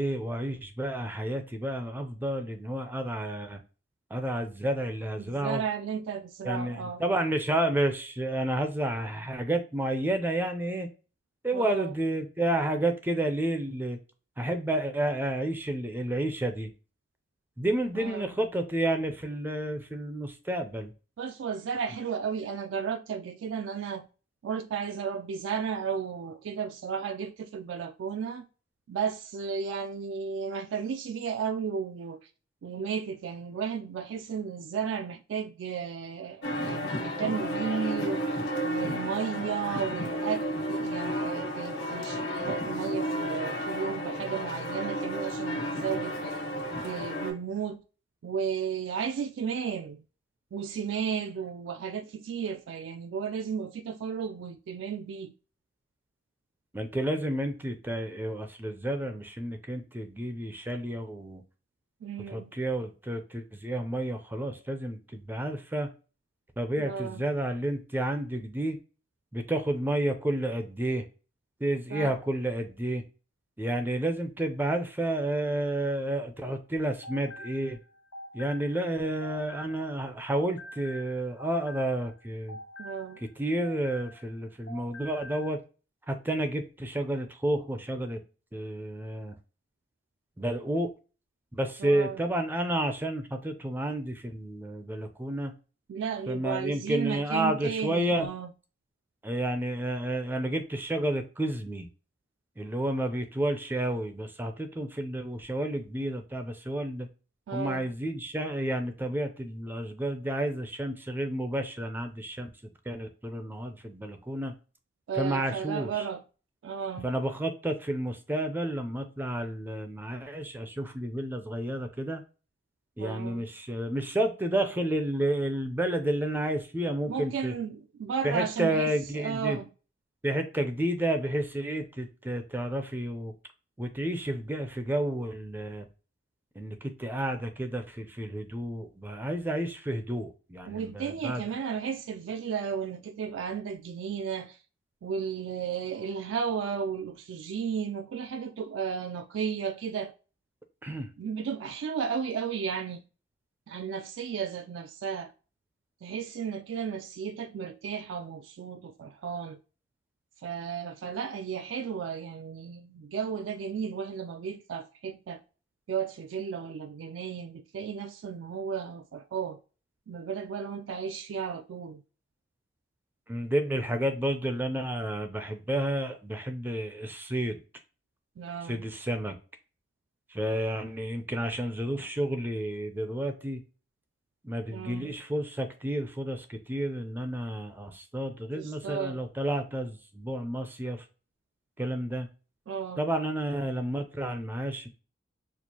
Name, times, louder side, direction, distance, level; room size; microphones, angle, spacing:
voice 1, 0.0-3.6 4.1-5.6 6.4-10.9 11.4-14.0 14.4-16.7 17.6-20.9 56.7-61.4 62.3-65.9 66.6-68.8 69.3-71.0 71.6-73.0 73.6-77.8 78.3-82.6 83.4-85.6 86.1-88.2 88.5-89.3 90.4-90.9 91.5-95.5 96.3-98.3 99.2-101.9 102.6-107.1 107.5-114.5 115.2-116.0 117.0-122.2 123.0-127.5 128.2-129.6 130.2-133.3 133.8-135.9 136.6-141.4 150.8-151.1 173.3-177.6 178.6-179.4 180.3-183.6 184.4-191.0 191.8-192.3 193.0-194.9, right 1 dB, 10° right, 0.4 m, -31 dB
voice 2, 5.3-7.0 11.5-12.0 17.9-18.3 21.2-24.1 24.4-28.5 28.9-32.3 32.6-38.2 38.6-40.4 40.7-46.3 46.8-47.8 48.2-50.0 50.5-55.3 62.0-62.5 66.8-67.2 71.9-72.1 82.8-83.2 91.8-92.2 95.9-98.5 107.5-107.9 115.1-116.2 116.6-117.1 123.0-123.5 127.1-129.7 140.7-144.6 145.0-150.1 151.2-153.0 153.7-155.3 156.0-159.6 160.4-165.4 165.9-169.6 170.1-172.0 178.4-178.8 184.7-185.2 188.5-189.2 192.7-193.0, right 7 dB, 80° right, 0.3 m, -34 dB
sound 1, 36.4-47.3, equal, 65° left, 1.3 m, -32 dB
sound 2, 76.8-80.0 80.3-84.4 84.7-85.5, equal, 85° left, 0.8 m, -46 dB
4.4 x 2.4 x 2.8 m
head